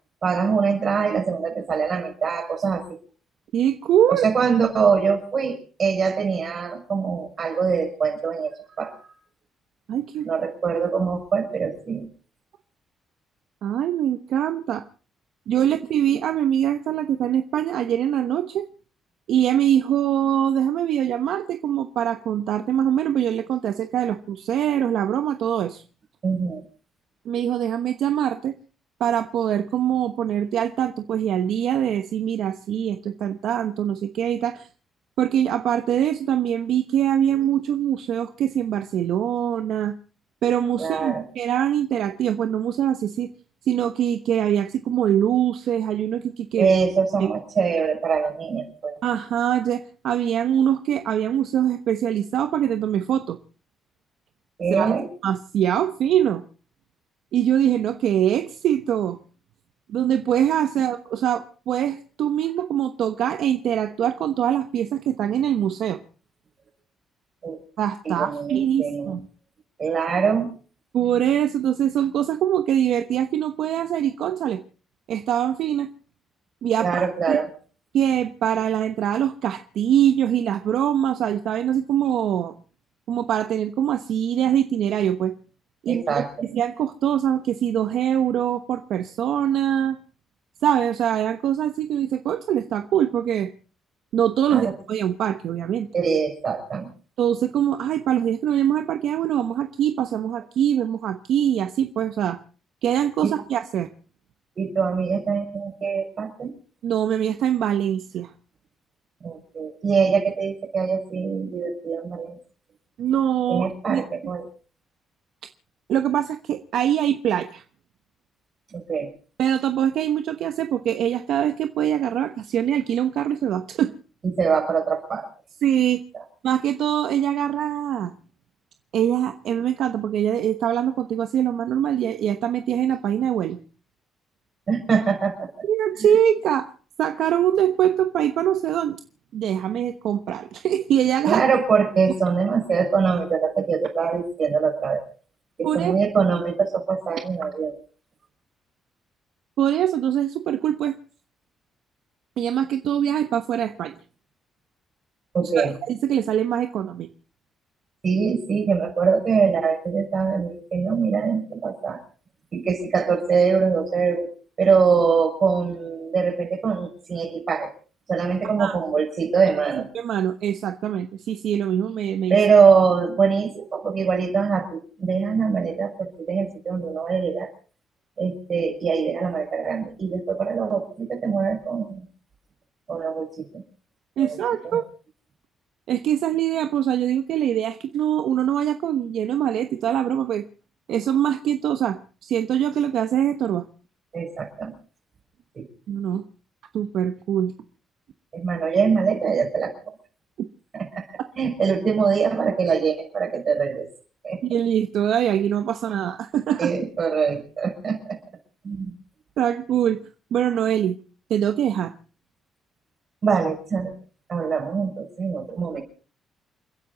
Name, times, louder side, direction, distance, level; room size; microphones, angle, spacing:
voice 1, 0.2-3.0 4.1-8.9 10.2-12.1 26.2-26.6 40.8-41.2 46.6-48.9 54.6-55.1 67.4-67.6 68.0-69.1 69.8-70.5 76.8-77.5 85.9-86.5 94.5-94.7 95.9-96.9 103.2-103.3 104.6-106.5 109.2-112.4 113.5-114.5 118.7-119.1 124.2-125.3 134.7-135.5 141.3-145.0 145.6-147.7 155.3-155.7 158.0-162.0 162.5-164.3 164.6-167.7 168.1-169.9 172.3-177.5 178.2-182.0 182.9-183.6 184.2-184.4 184.6-184.8 194.1-194.7 195.5-195.7 198.3-199.7 200.7-203.9 204.2-204.4 206.6-208.2 208.6-208.9 213.2-213.9 214.3-215.8, right 5 dB, 50° right, 6.2 m, -23 dB
voice 2, 3.5-4.2 9.9-10.3 13.6-14.8 15.5-18.7 19.3-25.8 27.2-28.5 29.0-34.7 35.2-40.0 40.4-43.3 43.7-46.7 47.2-47.3 49.0-53.4 54.7-55.0 55.2-56.4 57.3-59.2 59.9-66.0 67.8-69.2 70.9-74.6 75.1-75.9 76.6-77.0 77.3-77.4 77.9-82.5 83.1-85.3 85.8-86.0 86.4-90.0 90.6-93.5 94.1-95.9 97.2-102.4 102.8-103.9 106.8-108.3 113.0-114.0 115.9-117.6 119.4-123.9 125.6-126.0 126.4-128.1 128.9-133.6 135.6-136.7 137.0-139.0 139.3-141.4 145.6-145.9 149.6-151.0 152.4-153.9 155.4-157.1 168.6-168.7 169.9-172.4 184.2-184.8 185.9-190.4 190.9-193.6 195.9-196.2 196.7-197.5 204.4-206.7 209.4-210.0 210.3-211.0 211.3-211.9, right 10 dB, 75° right, 1.0 m, -23 dB
29.5 x 10.5 x 4.1 m
cardioid pair, 90°, 0 cm